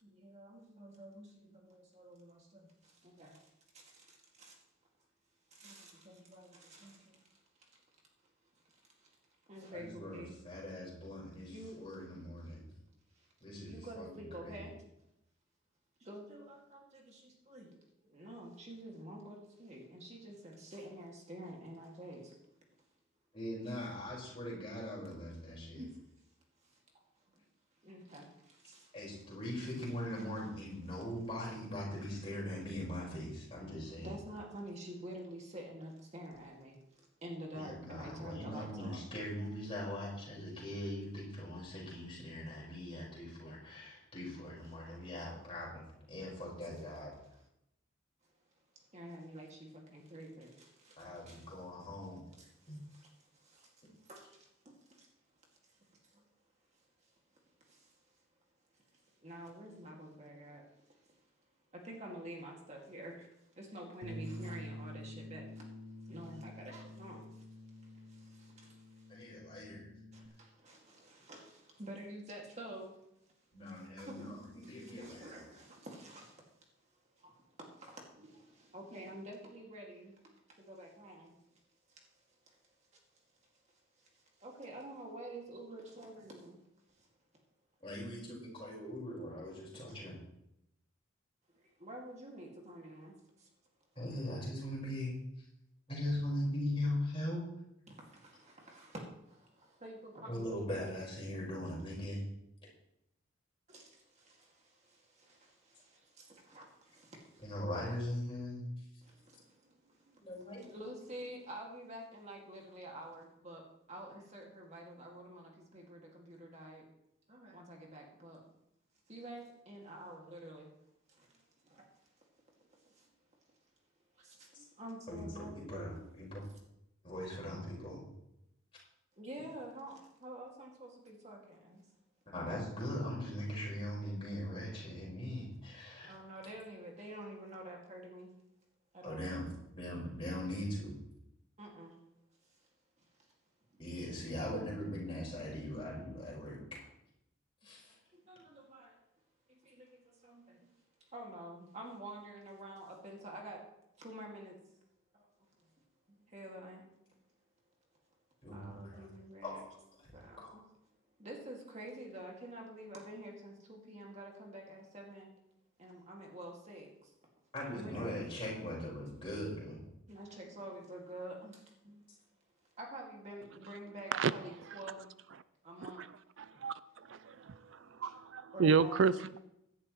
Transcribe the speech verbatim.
Yeah, I'm just going to tell them to keep up and start over last time. Okay. Okay, so a fat ass blunt is you, four in the morning. This is you gonna sleep, okay? Go. I'm thinking she's asleep. No, she just won't go to sleep, and she just been sitting there staring in my face. Hey, nah, I swear to God, I would have left that shit. Okay. It's three fifty-one in the morning. Ain't nobody about to be staring at me in my face. I'm just saying. That's not funny. She literally sitting up staring at me in the dark. Yeah, God, well, you know those scary movies I watched as a kid. You think for one second you staring at me at three, four, three, four in the morning. We have a problem. And fuck that job. Staring at me like she fucking crazy. I'll be going home. Now, where's my book bag at? I think I'm gonna leave my stuff here. There's no point in me carrying all this shit back. No, I gotta go home. I need a lighter. Better use that stove. No, hell no. Give me a lighter. Okay, I'm definitely ready to go back home. Okay, I don't know why this Uber is calling me. Why you need to call your Uber when I was just touching? Why would you need to call me now? Hey, I just want to be, I just want to be your help. So you could call a little badass in here doing a nigga. You know, lighters in here? Lucy, I'll be back in like literally an hour, but I'll insert her vitals. I wrote them on a piece of paper. The computer died. Okay. Once I get back, but see you guys in an hour, literally. I'm sorry. You put a voice for them people. Yeah, how, how else am I supposed to be talking? Oh, that's good. I'm just making sure you don't be being ratchet and mean. Oh no, they don't even. They don't even know that part of me. Oh damn, damn, they don't need to. Mm-mm. Yeah, see, I would never bring that side of you out at work. Oh no, I'm wandering around up until I got two more minutes. Hell, oh, this is crazy though. I cannot believe I've been here since two p m Gotta come back at seven, and I'm at well six. I just know that check weather was good. My checks always look good. I probably been bring back probably twelve a month. Yo, Chris.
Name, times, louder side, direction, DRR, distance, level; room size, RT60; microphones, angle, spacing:
voice 1, 0.0-3.5 3.7-4.6 5.5-7.4 8.7-9.1 9.5-10.3 11.5-11.8 13.1-13.3 13.6-14.8 16.0-17.8 18.0-22.4 25.7-26.0 26.6-27.0 27.3-27.4 27.8-28.9 29.6-29.9 34.0-39.0 46.2-46.3 47.3-47.4 48.8-51.5 52.4-55.1 56.0-56.2 57.0-57.1 57.6-58.0 59.1-61.2 61.7-65.7 66.0-69.2 70.1-72.9 73.7-76.5 77.2-81.4 81.9-82.1 82.5-82.6 84.0-86.6 87.0-87.1 91.5-93.5 97.9-100.5 103.7-107.5 109.0-116.9 117.3-118.4 119.1-120.7 121.1-121.9 122.7-123.1 124.1-125.8 129.2-131.8 136.0-138.3 138.9-139.3 141.6-141.9 143.7-143.8 148.1-149.0 149.5-150.6 151.1-153.6 154.0-154.6 155.1-155.3 155.6-155.7 156.1-156.8 158.5-159.6 160.1-160.6 161.2-165.3 165.8-167.1 167.7-168.2 170.1-172.0 172.8-175.1 175.6-176.0 176.9-177.3 178.5-179.0, right 1 dB, 35° right, 0 dB, 2.1 m, -49 dB
voice 2, 9.7-12.7 13.4-14.6 23.3-25.8 28.9-34.1 37.5-47.1 51.0-52.2 52.7-52.8 69.1-69.9 73.5-75.4 87.8-90.2 93.9-95.2 95.9-97.4 100.3-102.2 107.4-108.8 110.2-110.6 124.5-124.7 125.1-126.4 127.0-128.0 132.3-136.1 139.0-139.5 139.8-140.9 143.8-146.8 147.6-147.9 158.4-159.1 159.4-159.6 160.0-160.1 160.4-160.6 167.5-169.8 177.8-177.9, left 1 dB, 25° left, -4 dB, 4.7 m, -41 dB
Bass guitar, 64.0-70.3, equal, 90° right, 1.0 m, -48 dB
voice 3, 178.0-179.4, right 5 dB, 70° right, 16 dB, 0.4 m, -29 dB
16.5 x 11.0 x 3.1 m, 0.80 s
head